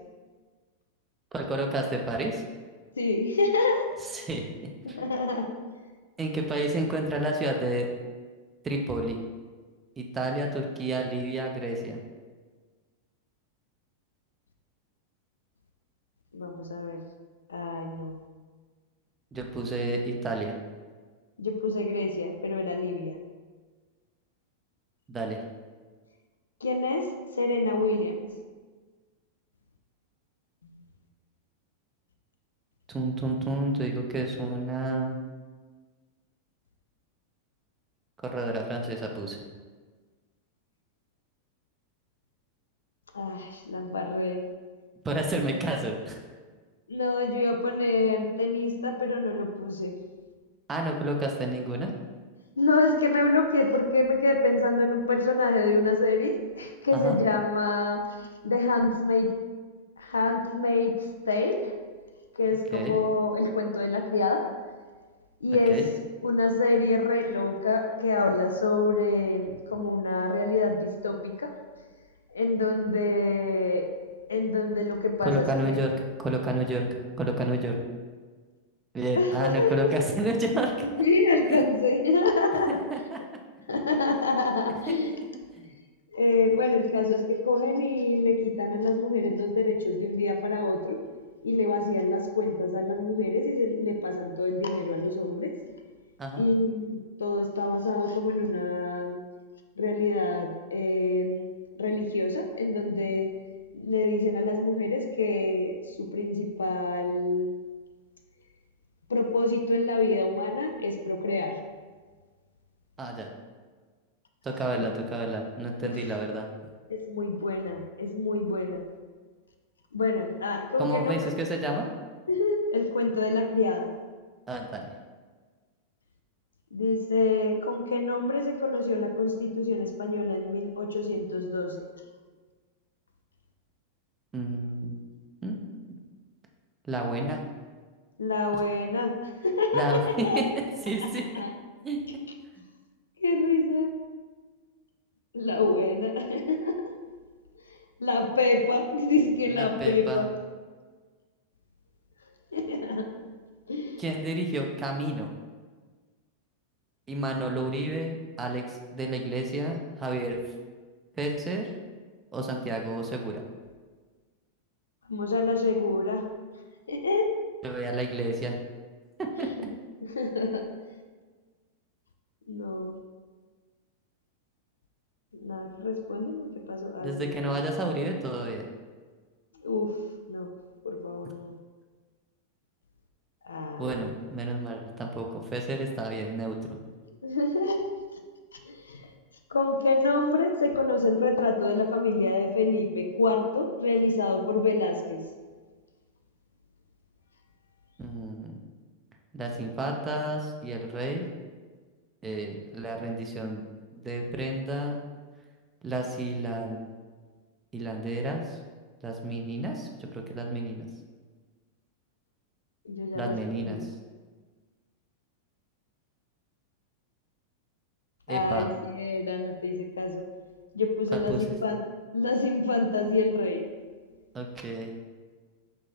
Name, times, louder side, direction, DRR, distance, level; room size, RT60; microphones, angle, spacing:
voice 1, 1.3-2.4 4.1-4.5 4.9-5.0 6.2-7.9 8.6-9.2 10.0-12.0 19.3-20.6 25.1-25.4 32.9-35.2 38.2-39.4 45.0-46.2 50.7-51.9 56.9-57.2 62.7-63.0 65.7-65.9 75.2-75.9 76.2-76.9 77.2-77.8 78.9-80.9 81.5-81.6 82.9-83.2 83.6-83.8 84.9-85.0 85.6-85.7 96.2-96.5 113.0-113.3 114.4-116.5 120.8-121.9 124.5-124.9 134.3-134.9 135.4-135.6 136.8-137.4 139.7-140.4 140.9-141.4 141.8-142.2 149.5-150.3 154.0-155.3 157.1-160.4 161.2-161.7 162.3-163.4 167.6-168.6 169.2-169.7 177.0-178.6 183.8-186.8 198.0-198.6 199.3-201.2 202.2-203.6 203.9-205.0 205.8-206.9 207.7-208.6 209.0-210.9 213.1-213.9 218.3-218.7 221.1-221.4 224.3-225.0, right 1 dB, 20° right, 2 dB, 0.5 m, -31 dB
voice 2, 3.0-3.9 4.8-5.5 16.3-17.0 17.5-18.2 21.4-23.2 26.6-27.1 27.4-28.3 30.6-30.8 43.1-44.4 46.9-49.9 52.6-59.3 60.0-61.7 62.4-64.5 65.4-65.8 66.2-71.5 72.3-73.9 74.3-75.8 79.2-79.9 80.5-82.8 83.7-85.1 86.1-91.0 91.4-95.5 96.4-99.2 99.8-101.5 101.8-103.3 103.7-107.5 109.1-111.6 114.8-114.9 115.8-116.0 116.9-118.8 119.9-121.2 122.3-123.9 126.7-131.9 138.2-140.4 141.0-141.5 143.2-144.0 145.3-146.9 147.7-150.3 152.5-153.1 153.7-154.0 165.1-166.2 166.9-167.3 169.4-169.7 170.0-170.7 172.5-173.0 175.3-177.5 179.6-179.9 180.3-180.5 180.8-181.6 183.4-184.1 187.2-187.9 188.5-189.1 189.5-195.2 212.8-213.9 218.3-220.2 220.7-221.8 222.1-223.7, left 3 dB, 70° left, 5 dB, 0.3 m, -26 dB
5.3 x 2.8 x 2.7 m, 1.4 s
figure-of-eight pair, 90°, 0 cm